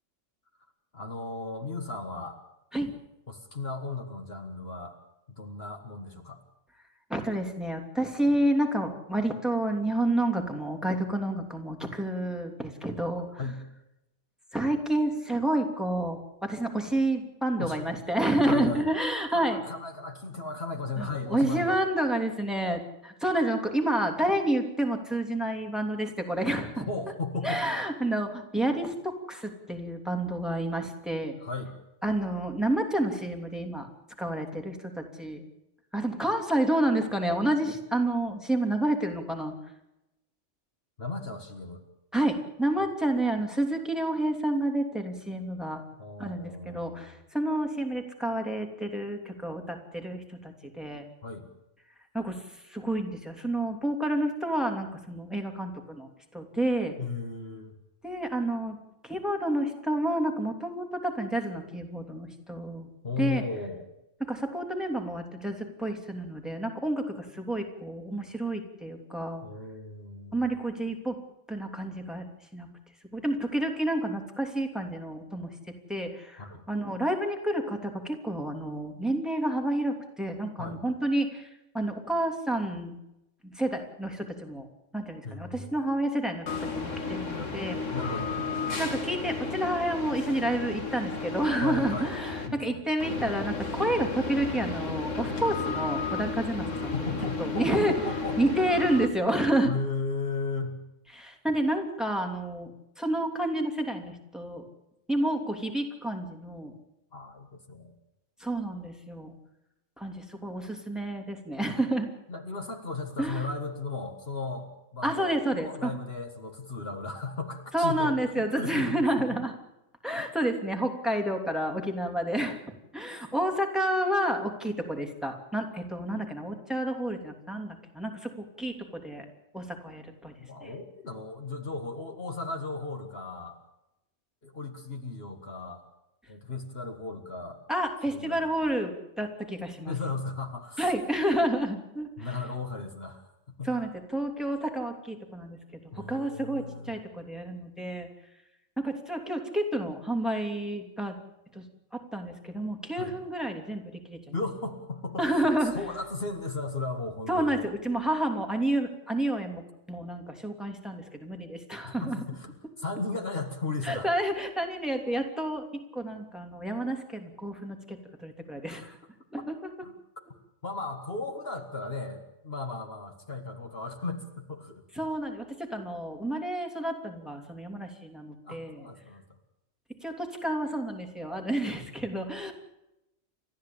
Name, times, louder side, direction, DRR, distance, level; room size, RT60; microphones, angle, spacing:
voice 1, 0.9-2.4 3.3-5.0 5.3-6.4 13.4-13.6 17.6-17.9 18.4-18.9 19.3-21.8 26.8-27.6 31.4-31.7 41.0-41.8 46.0-47.2 51.2-51.5 57.0-57.8 63.0-63.8 69.4-70.4 76.4-76.6 80.6-80.8 85.2-85.7 87.3-87.5 87.9-88.4 91.6-92.1 92.5-92.8 96.8-98.7 99.6-100.8 107.1-108.0 112.3-119.0 130.4-133.6 134.4-135.8 136.3-137.6 138.1-138.4 139.9-140.9 142.2-143.3 143.6-143.9 145.9-146.9 153.0-153.2 154.3-157.6 161.8-164.1 168.7-168.9 169.8-170.0 170.6-174.8 178.4-179.2, left 3 dB, 55° left, 5 dB, 1.9 m, -36 dB
voice 2, 7.1-13.4 14.5-19.6 21.0-26.9 27.4-31.4 32.0-33.9 34.2-35.4 35.9-39.5 42.1-45.8 46.2-51.0 52.1-52.4 52.7-57.0 58.0-58.8 59.0-62.9 63.2-63.4 64.2-67.0 67.3-69.4 70.3-71.2 71.5-72.2 72.5-72.7 73.1-75.5 75.9-81.5 81.7-83.0 83.5-84.7 84.9-87.8 88.8-96.9 97.4-97.9 98.4-99.7 101.1-104.6 105.1-106.7 108.4-109.3 110.0-112.1 113.2-113.4 115.0-115.9 117.7-119.5 120.0-122.6 122.9-129.2 129.5-130.3 130.6-130.7 137.7-139.9 140.8-142.4 143.6-145.6 146.1-148.1 148.8-151.2 151.5-151.6 152.1-154.3 155.2-155.7 157.3-162.2 163.8-168.0 168.2-168.9 169.3-169.5 175.0-178.8 180.0-182.5, right 1 dB, ahead, 3 dB, 2.8 m, -29 dB
sound 1, 86.5-92.5 93.0-99.1, left 4 dB, 80° left, 2.6 m, -33 dB
30.0 x 13.5 x 8.6 m, 0.91 s
omnidirectional pair, 1.3 m